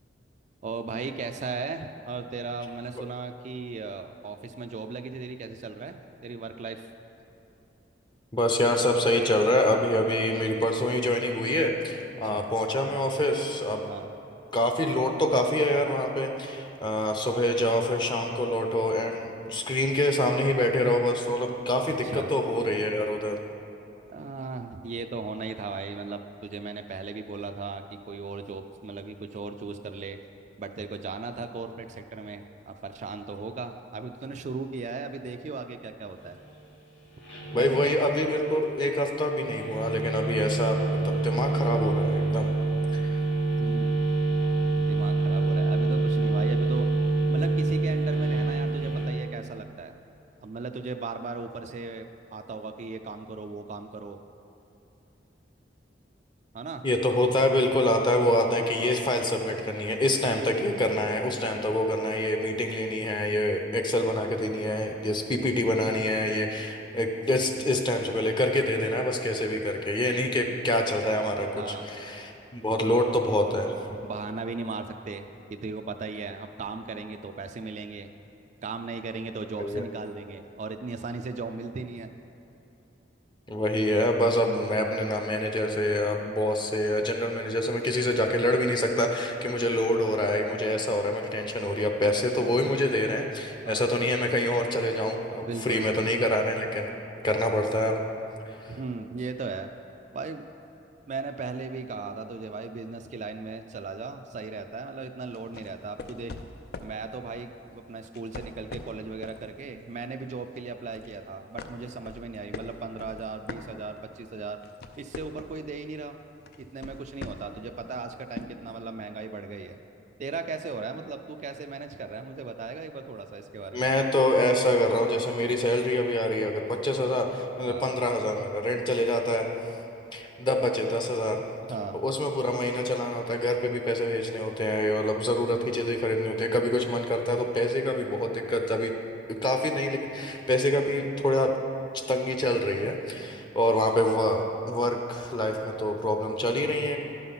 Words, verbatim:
और भाई कैसा है? और तेरा मैंने सुना कि ऑफिस में जॉब लगी थी तेरी, कैसे चल रहा है तेरी वर्क लाइफ? बस यार सब सही चल रहा है। अभी अभी मेरी परसों ही ज्वाइनिंग हुई है। आ, पहुंचा मैं ऑफिस अब। हाँ। काफ़ी लोड तो काफ़ी है यार वहाँ पे। आ, सुबह जाओ फिर शाम को लौटो एंड स्क्रीन के सामने ही बैठे रहो, बस तो मतलब काफ़ी अच्छा। दिक्कत तो हो रही है यार उधर। आ, ये तो होना ही था भाई, मतलब तुझे मैंने पहले भी बोला था कि कोई और जॉब, मतलब कि कुछ और चूज़ कर ले। बट तेरे को जाना था कॉर्पोरेट सेक्टर में, अब परेशान तो होगा। अभी तो तूने शुरू किया है, अभी देखियो आगे क्या क्या होता है। भाई वही, अभी मेरे को एक हफ्ता भी नहीं हुआ लेकिन अभी ऐसा मतलब दिमाग खराब हो रहा है एकदम। हम्म, दिमाग खराब हो रहा है। अभी तो कुछ नहीं भाई, अभी तो मतलब किसी के अंडर में रहना यार, तुझे पता ही है कैसा लगता है। अब मतलब तुझे बार बार ऊपर से आता होगा कि ये काम करो वो काम करो, है ना? ये तो होता है, बिल्कुल आता है। वो आता है कि ये फाइल सबमिट करनी है, इस टाइम तक ये करना है, उस टाइम तक वो करना है, ये मीटिंग लेनी है, ये एक्सेल बना के देनी है, ये पीपीटी बनानी है, ये एक- इस इस टाइम से पहले करके दे देना है, बस कैसे भी करके। ये नहीं कि क्या चल रहा है हमारा कुछ। हाँ। बहुत लोड तो बहुत है। बहाना भी नहीं मार सकते कि तुझे को पता ही है, अब काम करेंगे तो पैसे मिलेंगे, काम नहीं करेंगे तो जॉब से निकाल देंगे, और इतनी आसानी से जॉब मिलती नहीं है। वही है बस। अब मैं अपने ना मैनेजर से या बॉस से या जनरल मैनेजर से मैं किसी से जाके लड़ भी नहीं सकता कि मुझे लोड हो रहा है, मुझे ऐसा हो रहा है, मुझे टेंशन हो रही है। अब पैसे तो वो ही मुझे दे रहे हैं, ऐसा तो नहीं है मैं कहीं और चले जाऊं। फ्री बिल्कुल। में तो नहीं करा रहे हैं लेकिन करना पड़ता है। हम्म, ये तो है भाई। मैंने पहले भी कहा था तुझे भाई, बिजनेस की लाइन में चला जा, सही रहता है, मतलब इतना लोड नहीं रहता। अब तू देख, मैं तो भाई अपना स्कूल से निकल के कॉलेज वगैरह करके मैंने भी जॉब के लिए अप्लाई किया था, बट मुझे समझ में नहीं आई। मतलब पंद्रह हज़ार, बीस हज़ार, पच्चीस हज़ार, इससे ऊपर कोई दे ही नहीं रहा। इतने में कुछ नहीं होता। तुझे पता है आज का टाइम कितना, मतलब महंगाई बढ़ गई है। तेरा कैसे हो रहा है, मतलब तू कैसे मैनेज कर रहा है? मुझे बताएगा एक बार थोड़ा सा इसके बारे में। मैं तो ऐसा कर रहा हूँ, जैसे मेरी सैलरी अभी आ रही है अगर पच्चीस हज़ार, मतलब हाँ। पंद्रह हज़ार मेरा रेंट चले जाता है, दब बचे दस हज़ार। हाँ। उसमें पूरा महीना चलाना होता है, घर पे भी पैसे भेजने होते हैं, मतलब ज़रूरत की चीज़ें खरीदनी होती है, कभी कुछ मन करता है तो पैसे का भी बहुत दिक्कत अभी। काफ़ी नहीं लेकिन पैसे का भी थोड़ा तंगी चल रही है। और वहाँ पे वर्क लाइफ में तो प्रॉब्लम चल ही रही है।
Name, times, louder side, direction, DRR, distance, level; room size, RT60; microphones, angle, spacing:
voice 1, 0.6-6.8 12.2-12.5 13.9-14.1 22.0-22.3 24.1-30.2 30.6-36.4 37.5-38.0 43.6-44.0 44.8-46.9 47.3-49.9 50.4-54.2 56.5-56.8 71.6-71.9 72.8-72.9 74.0-78.1 78.6-82.1 93.6-93.9 95.4-95.9 98.7-99.7 100.1-100.4 101.1-106.5 106.8-114.6 115.0-116.2 116.6-119.8 120.2-123.9 127.7-127.9 131.7-132.0, right 4 dB, 45° right, 7 dB, 0.3 m, -37 dB
voice 2, 8.3-13.8 14.5-23.4 37.5-42.5 42.9-43.2 56.8-73.7 79.6-79.8 83.5-97.0 97.2-98.0 98.6-98.8 123.7-129.5 130.1-131.4 132.0-138.9 139.3-141.5 142.1-147.0, left 1 dB, 25° left, 4 dB, 0.7 m, -26 dB
sound 1, 37.2-38.3 39.4-49.1, right 2 dB, 80° left, 2.1 m, -26 dB
sound 2, 105.3-107.0 108.0-109.4 109.9-110.1 110.5-111.2 111.6-114.2 114.5-115.7 116.5-117.6 118.3-118.4, left 3 dB, 60° left, 0.5 m, -41 dB
11.0 x 5.5 x 5.7 m, 2.8 s
head